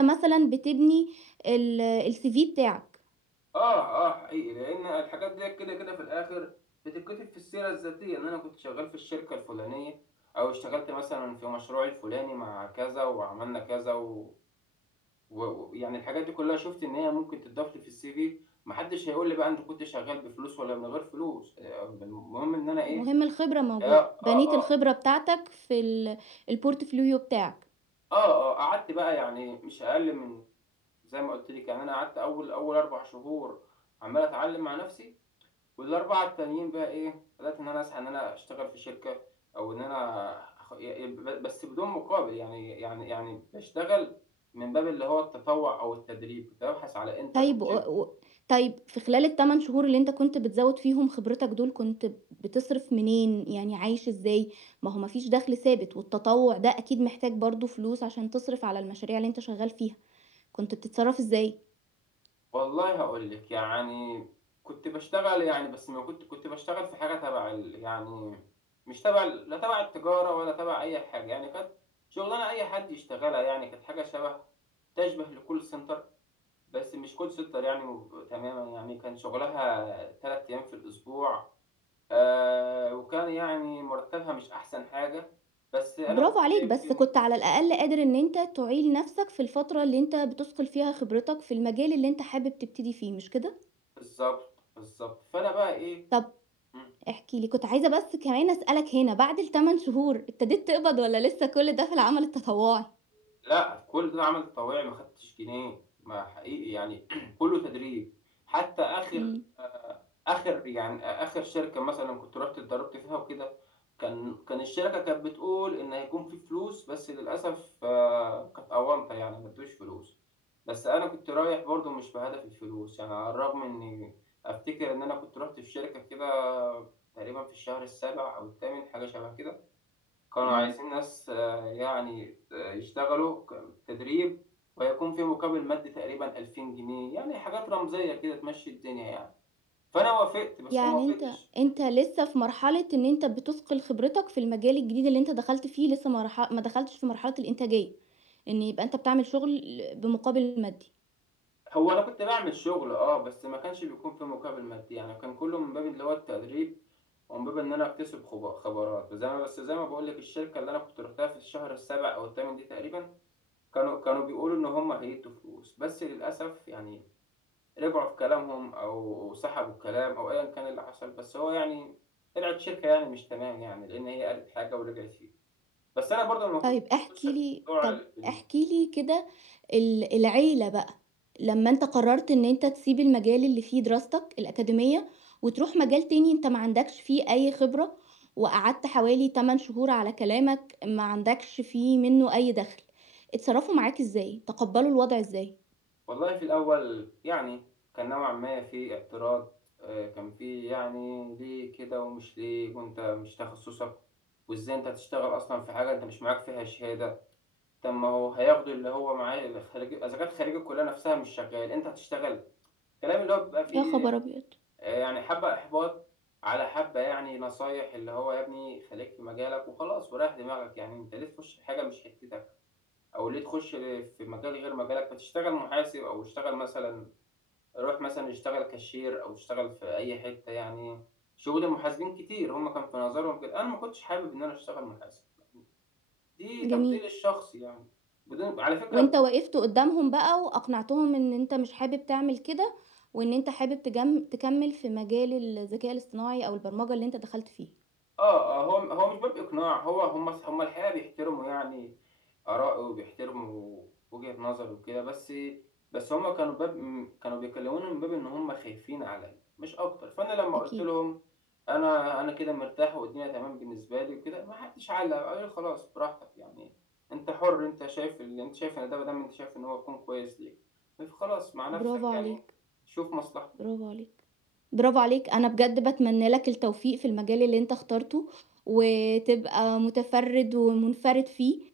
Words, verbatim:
مثلًا بتبني ال الCV بتاعك. آه، آه حقيقي، لإن الحاجات ديّة كده، كده في الآخر بتتكتب في السيرة الذاتية، إن أنا كنت شغال في الشركة الفلانية، أو اشتغلت مثلًا في مشروعي الفلاني مع كذا وعملنا كذا و و ويعني الحاجات دي كلّها شُفت إن هي ممكن تتضاف لي في الCV. ما حدّش هيقول لي بقى أنت كنت شغال بفلوس والّا من غير فلوس، آآ المهم إن أنا إيه. المهم الخبرة موجودة، آه، آه، بنيت آه. الخبرة بتاعتك في ال الportfolio بتاعك. آه، آه، قعدت بقى يعني مش أقل من زي ما قُلت لِك، يعني أنا قعدت أول أول أربع شهور عمّال أتعلّم مع نَفْسي، والأربعة التانيين بقى إيه، بدأت إن أنا أسعى إن أنا أشتغل في شركة، أو إن أنا أخ ي ب بس بدون مقابل، يعني يعني يعني باشتغل من باب اللي هو التطوع أو التدريب، كنت بابحث على طيب و internship. و طيب في خلال التمن شهور اللي أنت كنت بتزوّد فيهم خبرتك دول، كنت بتصرف منين؟ يعني عايش إزاي؟ ما هو ما فيش دخل ثابت، والتطوع ده أكيد محتاج برضه فلوس عشان تصرف على المشاريع اللي أنت شغال فيها، كنت بتتصرّف إزاي؟ والله هاقول لِك، يعني كنت باشتغل يعني بس ما كنت كنت باشتغل في حاجة تبع ال يعني مش تبع ال لا تبع التجارة ولا تبع أي حاجة، يعني كانت شُغلانة أي حد يشتغلها يعني، كانت حاجة شبه تشبه لcall center، بس مش call center يعني م تمامًا يعني، كان شُغلها تلات أيام في الأسبوع، آآ وكان يعني مرتبها مش أحسن حاجة، بس أنا برافو كنت عليك، شايف بس إن كنت على الأقل قادر إن أنت تُعيل نفسك في الفترة اللي أنت بتثقل فيها خبرتك في المجال اللي أنت حابب تبتدي فيه، مش كده؟ بالضبط، بالضبط. فأنا بقى إيه. طب إمم. احكِ لي، كنت عايزة بس كمان أسألك هنا، بعد التمن شهور ابتديت تقبض والّا لسه كل ده في العمل التطوعي؟ لأ، كل ده عمل تطوعي ما خدتش جنيه، ما حقيقي يعني كلّه تدريب، حتى آخر إمم. آآ آخر يعني أ آخر شركة مثلًا كنت رُحت اتدرّبت فيها وكده، كان كان الشركة كانت بتقول إن هيكون في فلوس، بس للأسف آه، كانت أونطة يعني ما ادّوش فلوس، بس أنا كنت رايح برضه مش بهدف الفلوس، يعني على الرغم إني أفتكر إن أنا كنت رُحت في شركة كده تقريبًا في الشهر السابع أو التامن حاجة شبه كده. كانوا إمم. عايزين ناس آه، يعني آآ يشتغلوا ك تدريب، وهيكون في مقابل مادي تقريبًا ألفين جنيه، يعني حاجات رمزية كده تمشّي الدنيا يعني. فأنا وافقت، بس ما يعني أنت وافقتش. أنت لسه في مرحلة إن أنت بتثقل خبرتك في المجال الجديد اللي أنت دخلت فيه، لسه مرح ما دخلتش في مرحلة الإنتاجية، إن يبقى أنت بتعمل شغل بمقابل مادي. هو أنا كنت باعمل شغل آه، بس ما كانش بيكون في مقابل مادي، يعني كان كلّه من باب اللي هو التدريب، ومن باب إن أنا أكتسب خب خبرات، زي ما بس زي ما باقول لِك الشركة اللي أنا كنت رُحتها في الشهر السابع أو التامن دي تقريبًا، كانوا كانوا بيقولوا إن هم هيدّوا فلوس، بس للأسف يعني رجعوا في كلامهم أو سحبوا الكلام أو أيًا كان اللي حصل، بس هو يعني طلعت شركة يعني مش تمام يعني، لإن هي قالت حاجة ورجعت فيها. بس أنا برضه لمّا كنت طيب احكِ بخش لي الموضوع طب ال احكِ لي كده ال العيلة بقى، لمّا أنت قررت إن أنت تسيب المجال اللي فيه دراستك الأكاديمية، وتروح مجال تاني أنت ما عندكش فيه أي خبرة، وقعدت حوالي تمن شهور على كلامك ما عندكش فيه منه أي دخل، اتصرفوا معاك إزاي؟ تقبلوا الوضع إزاي؟ والله في الأول يعني كان نوعًا ما في اعتراض، آآ كان في يعني ليه كده ومش ليه وأنت مش تخصصك، وإزاي أنت هتشتغل أصلًا في حاجة أنت مش معاك فيها شهادة، طب ما هو هياخدوا اللي هو معاه اللي خريج إذا كان خريج الكلية نفسها مش شغال، أنت هتشتغل؟ كلام اللي هو بيبقى يا فيه خبر أبيض! آآ يعني حبّة إحباط، على حبّة يعني نصايح اللي هو يا ابني خليك في مجالك وخلاص وريّح دماغك، يعني أنت ليه تخش في حاجة مش حتتك، أو ليه تخش في مجال غير مجالك، ما تشتغل محاسب أو اشتغل مثلًا روح مثلًا اشتغل كاشير أو اشتغل في أي حتة يعني، شغل المحاسبين كتير، هم كان في نظرهم كده، أنا ما كنتش حابب إن أنا أشتغل محاسب، دي جميل. تفضيلي الشخصي يعني، بدون على فكرة. وأنت وقفت قدّامهم بقى وأقنعتهم إن أنت مش حابب تعمل كده، وإن أنت حابب تجم تكمّل في مجال الذكاء الاصطناعي أو البرمجة اللي أنت دخلت فيه. آه، آه، هو هو مش باب إقناع، هو هم الص هم الحقيقة بيحترموا يعني آرائي وبيحترموا وجهة نظري وكده، بس بس هم كانوا باب م كانوا بيكلموني من باب إن هم خايفين عليّا مش أكتر، فأنا لمّا قُلت أكيد. لهم أنا أنا كده مرتاح والدنيا تمام بالنسبة لي وكده، ما حدش علّق، قالوا لي: "خلاص براحتك يعني أنت حُر، أنت شايف اللي أنت شايف إن ده ما دام أنت شايف إن هو يكون كويس ليك، فخلاص مع برافو نَفْسك يعني عليك، شوف مصلحتك." برافو عليك. برافو عليك، أنا بجد باتمنى لك التوفيق في المجال اللي أنت اخترته، وتبقى متفرِّد ومنفرد فيه.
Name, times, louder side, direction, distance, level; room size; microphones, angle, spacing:
voice 1, 0.0-2.8 22.9-24.0 24.3-25.4 25.7-27.5 47.3-48.1 48.5-52.1 52.5-59.9 60.6-60.7 60.9-61.5 86.1-92.5 92.8-93.5 96.1-96.2 97.1-102.9 109.2-109.4 130.5-130.7 140.7-147.9 148.5-150.7 176.6-178.0 178.2-180.9 181.4-185.0 185.4-187.9 188.4-192.8 193.4-195.5 213.7-214.4 236.6-237.0 238.9-242.7 243.1-247.4 260.7-260.8 271.7-272.4 273.6-274.0 274.7-281.6, right 5 dB, 20° right, 0.7 m, -26 dB
voice 2, 3.5-6.5 6.8-9.9 10.3-14.3 15.3-18.3 18.7-23.0 23.8-24.7 28.1-30.4 31.1-33.6 34.0-35.1 35.8-39.2 39.5-44.1 44.5-47.8 62.5-64.3 64.6-68.4 68.9-71.7 72.1-74.4 75.0-76.0 76.7-81.4 82.1-85.3 85.7-86.2 86.5-87.0 94.0-94.4 94.8-96.0 96.7-96.9 103.4-105.8 106.1-108.0 108.5-109.3 109.6-110.0 110.3-113.5 114.0-120.0 120.7-124.1 124.4-126.8 127.2-129.5 130.3-134.4 134.8-139.3 139.9-141.4 151.7-156.7 157.3-163.1 163.7-167.0 167.8-171.9 172.3-175.1 176.0-176.8 177.7-178.4 196.1-197.6 197.9-199.4 199.8-203.9 204.5-207.1 207.8-212.4 213.0-214.1 214.8-215.9 216.4-222.0 222.3-222.4 223.1-227.1 227.7-231.0 231.4-235.1 236.4-237.8 238.3-239.1 248.2-251.9 252.5-253.8 254.1-255.6 255.9-259.3 259.6-261.2 261.7-266.7 267.1-270.5 271.0-271.8 272.1-272.4 272.9-273.5, left 1 dB, 10° left, 4.1 m, -32 dB
7.9 x 5.4 x 2.5 m
supercardioid pair, 70°, 37 cm